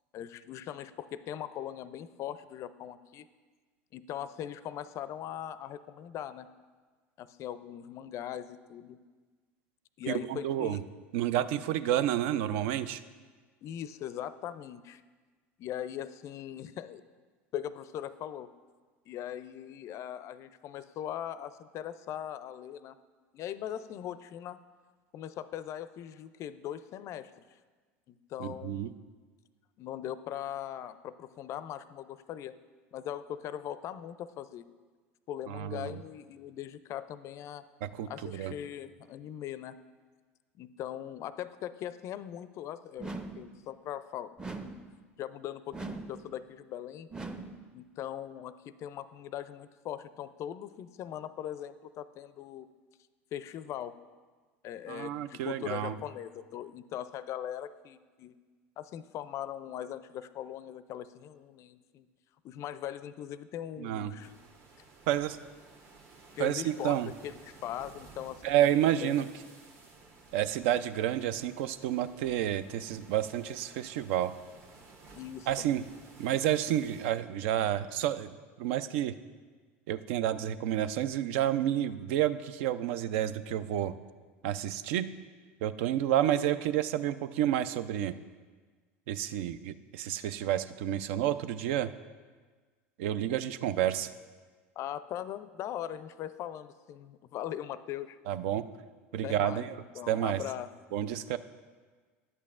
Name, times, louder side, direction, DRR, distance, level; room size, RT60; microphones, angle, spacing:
voice 1, 0.1-3.3 3.9-6.5 7.2-9.0 10.0-10.8 13.6-15.0 15.6-17.0 17.5-18.5 19.1-23.0 23.3-24.6 25.1-27.4 28.1-28.9 29.8-32.5 32.9-34.6 35.3-37.6 38.1-39.8 40.6-44.3 45.2-47.1 47.7-52.7 53.3-53.9 54.6-58.3 58.8-62.1 62.4-64.3 66.4-68.7 69.0-69.3 75.1-75.7 94.8-98.2 99.2-99.7 99.9-100.7, left 10 dB, 45° left, 14 dB, 0.4 m, -40 dB
voice 2, 10.1-10.8 11.1-13.0 28.4-28.9 35.5-36.0 37.8-38.5 54.9-55.9 63.8-64.1 65.1-65.4 66.4-67.1 68.4-69.3 70.3-74.3 75.5-75.8 76.2-79.1 79.9-83.9 84.4-85.1 85.6-88.2 89.1-91.9 93.0-94.1 98.3-98.7 99.1-99.7 100.1-100.4 100.9-101.4, right 11 dB, 65° right, 14 dB, 0.4 m, -30 dB
sound 1, 43.0-43.5 44.4-44.9 45.7-46.2 47.1-47.6, right 3 dB, 10° right, 0.6 m, -40 dB
sound 2, 64.2-77.2, right 3 dB, 45° right, 1.2 m, -55 dB
10.5 x 8.3 x 2.4 m, 1.4 s
hypercardioid pair, 85°, 7 cm